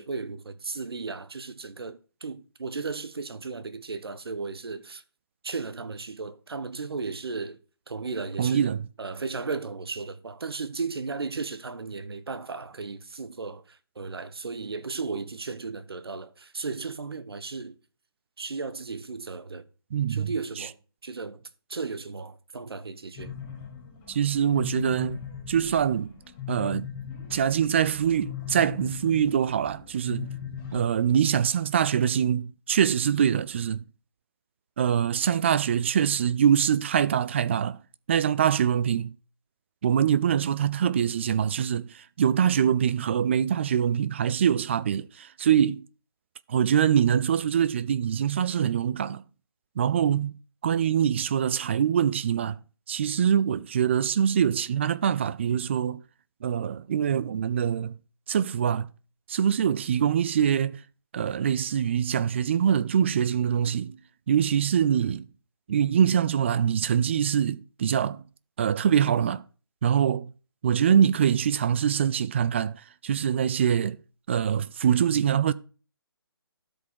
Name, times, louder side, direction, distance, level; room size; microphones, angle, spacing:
voice 1, 0.0-5.0 5.4-7.6 7.9-17.7 18.4-19.6 20.1-20.8 21.0-23.3, right 4 dB, 70° right, 1.2 m, -35 dB
voice 2, 8.4-8.8 19.9-20.3 24.1-25.2 25.5-26.1 26.5-26.9 27.3-30.3 30.7-33.8 34.8-37.8 38.1-39.1 39.8-45.9 46.5-49.2 49.8-50.3 50.6-52.6 52.9-56.0 56.4-58.0 58.3-58.9 59.3-60.8 61.1-64.0 64.3-65.3 65.7-68.2 68.6-69.4 69.8-70.3 70.6-74.0 74.3-75.5, right 8 dB, 30° right, 0.4 m, -24 dB
sound 1, 23.2-30.8, left 9 dB, 25° left, 2.5 m, -39 dB
12.0 x 5.3 x 4.5 m
figure-of-eight pair, 150°, 13 cm